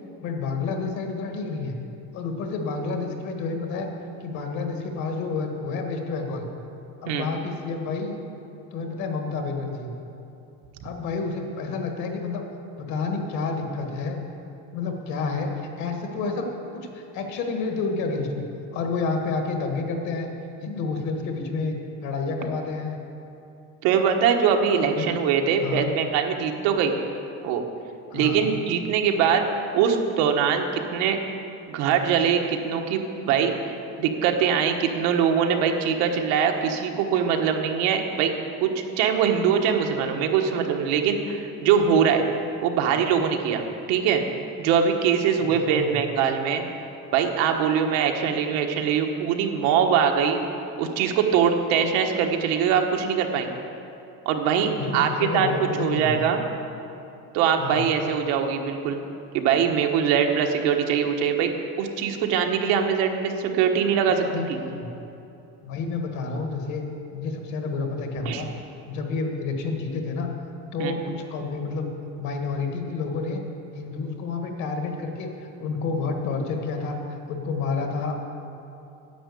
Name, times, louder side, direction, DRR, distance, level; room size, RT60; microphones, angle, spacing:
voice 1, 0.2-1.7 2.1-3.9 4.2-6.5 7.0-8.2 8.7-9.9 10.8-12.4 12.8-14.2 14.7-16.4 16.7-18.5 18.7-20.3 20.6-23.0 24.9-25.1 25.6-25.9 28.1-28.5 45.6-46.0 54.7-56.3 57.6-57.9 64.2-64.9 65.6-66.8 67.1-68.5 68.9-70.3 70.7-71.9 72.2-73.4 73.8-78.2, left 4 dB, 55° left, 4 dB, 1.6 m, -29 dB
voice 2, 23.8-27.0 27.4-27.6 28.1-29.5 29.7-31.2 31.7-38.3 38.6-42.2 42.6-44.2 44.6-46.6 47.1-50.4 50.8-53.5 54.2-55.5 55.8-56.4 57.3-59.0 59.3-61.5 61.8-64.6 68.2-68.4 70.8-70.9, right 7 dB, 90° right, 3 dB, 1.3 m, -22 dB
10.0 x 7.5 x 8.3 m, 2.8 s
cardioid pair, 165°, 34 cm